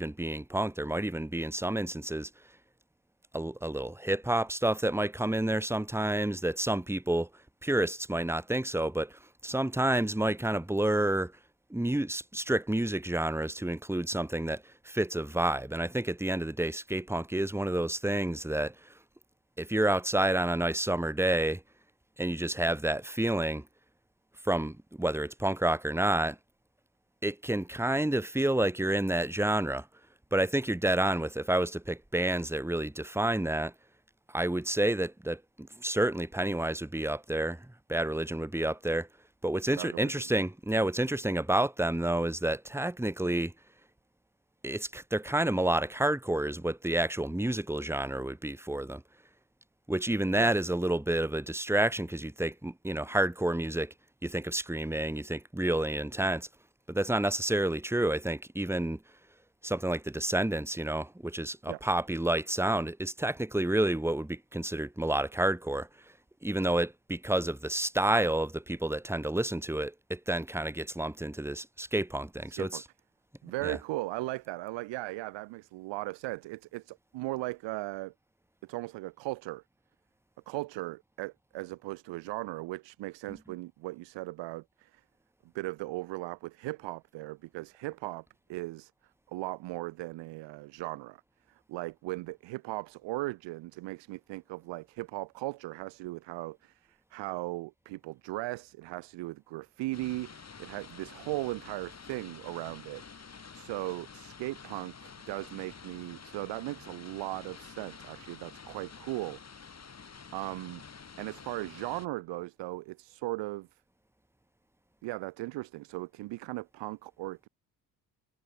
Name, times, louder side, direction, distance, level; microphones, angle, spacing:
voice 1, 0.0-2.3 3.3-7.3 7.6-11.3 11.7-18.7 19.6-21.6 22.2-23.6 24.4-26.4 27.2-29.9 30.3-33.7 34.3-39.1 39.4-43.5 44.6-49.0 49.9-53.9 54.2-56.5 56.9-59.0 59.6-65.9 66.4-72.8 73.6-73.8 83.3-83.4, right 1 dB, 5° right, 2.6 m, -29 dB
voice 2, 39.8-40.1 50.4-50.5 61.7-61.8 72.6-72.8 73.4-78.1 78.6-79.6 80.5-85.0 85.5-88.2 88.5-88.9 89.3-91.2 91.5-109.4 109.9-110.0 110.3-110.8 111.2-113.7 115.0-117.5, right 20 dB, 90° right, 3.3 m, -38 dB
Household - Rain on Conservatory Roof, 99.9-112.1, left 5 dB, 35° left, 7.4 m, -49 dB
supercardioid pair, 75°, 42 cm